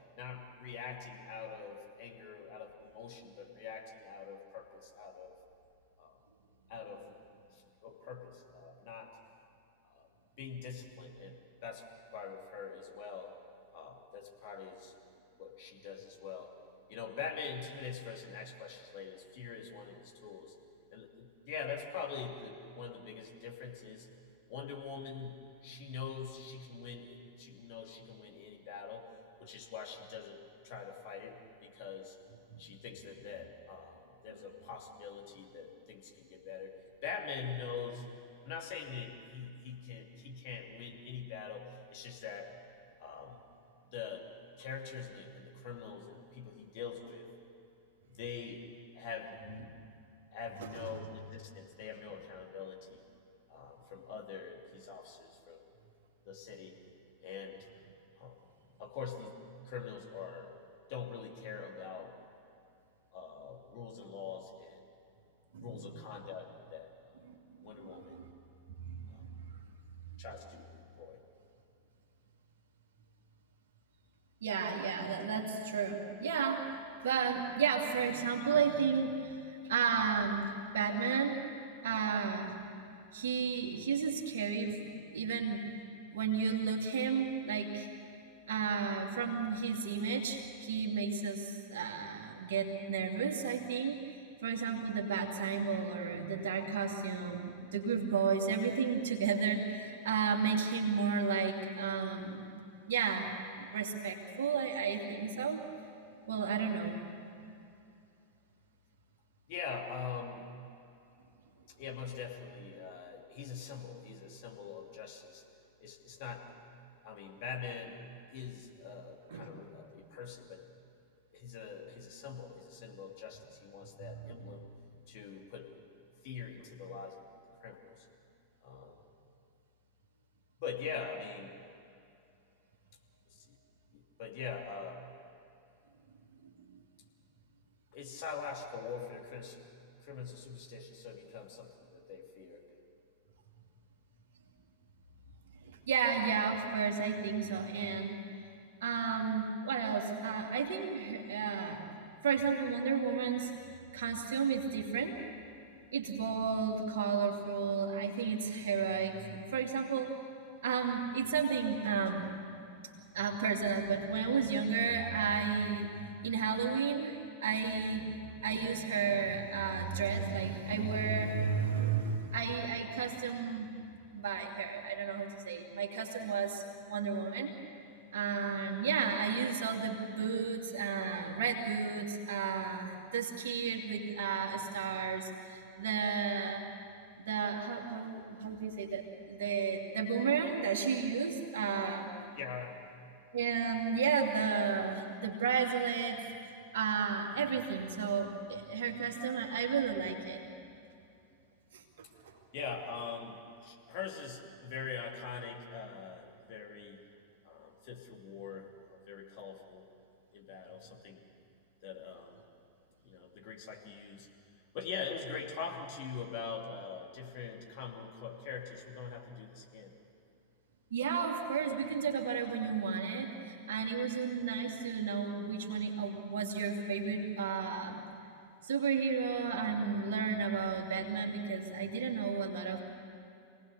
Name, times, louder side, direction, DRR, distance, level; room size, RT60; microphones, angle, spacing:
voice 1, 0.2-5.4 6.0-6.2 6.7-7.1 7.5-9.2 9.8-10.1 10.4-13.3 13.7-14.9 15.4-16.6 16.9-20.5 20.9-24.1 24.5-29.1 29.4-32.2 32.6-38.0 38.4-42.5 43.0-43.4 43.9-44.3 44.6-47.3 48.1-48.7 48.9-49.7 50.3-53.0 53.5-55.6 56.2-56.8 57.2-57.7 58.2-58.4 58.8-59.4 59.6-60.5 60.9-62.2 63.1-64.8 65.6-67.2 67.6-68.2 69.1-69.3 70.2-70.7 71.0-71.2 109.5-110.5 111.8-115.4 115.8-116.5 117.0-118.0 118.3-120.6 121.3-124.6 125.1-125.7 126.2-128.0 128.6-129.0 130.6-131.5 133.3-133.6 133.9-135.1 137.9-139.6 140.0-142.7 192.4-192.8 202.5-207.0 207.4-209.9 210.3-211.2 211.8-212.4 213.0-214.3 214.7-219.9, left 6 dB, 50° left, 1 dB, 2.9 m, -44 dB
voice 2, 65.5-65.9 67.3-67.4 67.6-68.2 68.8-69.4 74.4-76.6 77.0-81.4 81.8-82.6 83.1-85.6 86.1-87.9 88.5-102.4 102.9-103.3 103.5-105.6 106.3-107.0 119.3-119.5 124.2-124.3 136.7-136.8 145.6-148.2 148.8-151.8 152.2-153.5 153.9-155.2 155.9-160.1 160.6-162.3 163.1-173.7 174.1-177.6 178.1-186.6 187.2-192.1 193.3-200.4 201.7-201.8 202.2-202.4 220.9-228.0 228.6-232.8, right 6 dB, 60° right, 2 dB, 2.5 m, -33 dB
27.5 x 18.5 x 6.9 m, 2.6 s
figure-of-eight pair, 90°, 0 cm